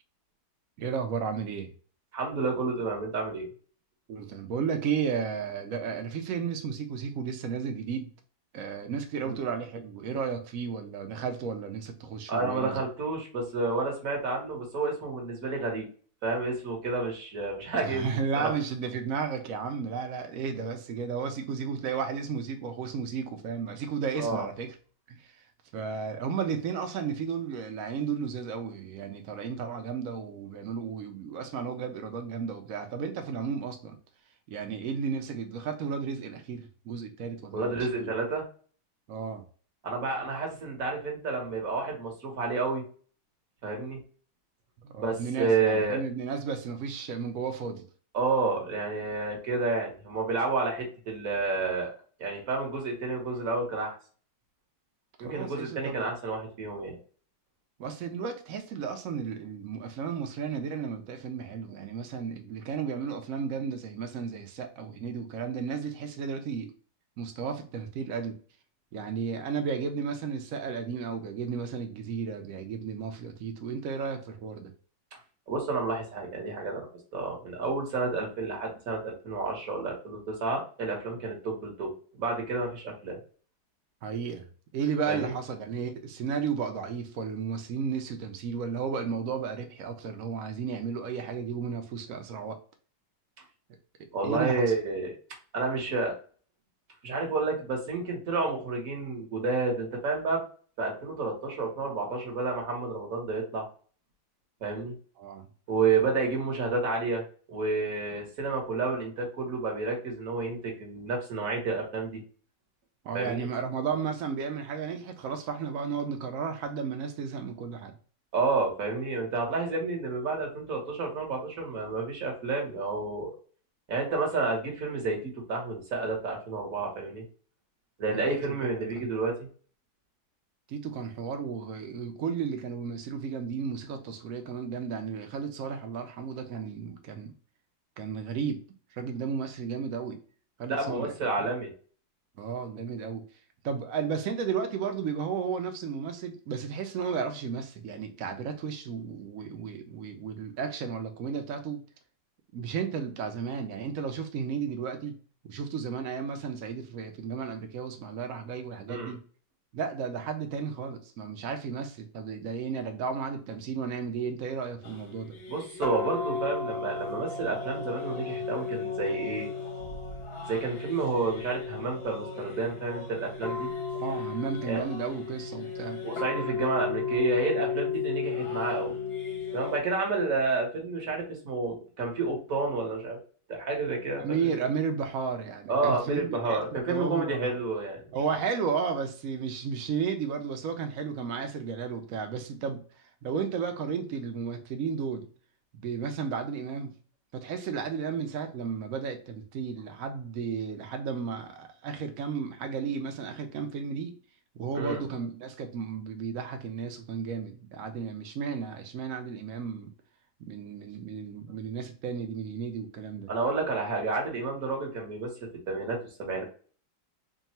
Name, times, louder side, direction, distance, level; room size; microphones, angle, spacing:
voice 1, 0.8-1.7 4.1-8.1 8.5-12.8 17.8-24.7 25.1-25.5 25.7-33.9 34.5-38.1 39.1-39.4 44.8-47.8 55.2-56.1 57.8-66.7 67.2-68.4 68.9-74.7 84.0-84.5 84.7-92.6 94.0-94.7 105.2-105.5 113.0-117.9 128.1-129.4 130.7-137.3 138.0-138.6 138.9-140.2 140.6-141.1 141.4-141.5 142.4-143.2 143.6-151.8 152.5-155.2 155.4-159.2 159.7-165.4 173.9-176.0 184.2-187.6 188.1-195.3 195.7-196.9 197.3-204.1 204.6-209.9 210.4-213.3, right 6 dB, 85° right, 0.7 m, -33 dB
voice 2, 2.1-3.5 9.2-9.4 12.3-15.9 16.2-18.5 24.2-24.4 37.5-38.5 39.8-42.8 43.6-44.0 45.0-46.0 48.1-51.9 52.2-54.0 55.2-57.0 75.5-83.2 85.1-85.3 94.1-95.1 95.5-96.1 97.0-100.4 100.8-103.6 104.6-104.9 105.7-107.2 107.5-112.2 113.1-113.5 118.3-123.3 123.9-127.2 128.0-129.4 140.7-141.7 158.9-159.1 165.5-169.5 170.5-173.7 174.7-174.8 176.0-179.0 179.5-183.2 183.5-184.5 185.7-188.0 204.7-205.0 213.3-215.3 215.7-216.4, right 3 dB, 50° right, 1.4 m, -30 dB
Chion-in Temple Kyoto, 164.8-179.8, left 6 dB, 50° left, 0.7 m, -34 dB
3.6 x 2.3 x 4.2 m
omnidirectional pair, 2.1 m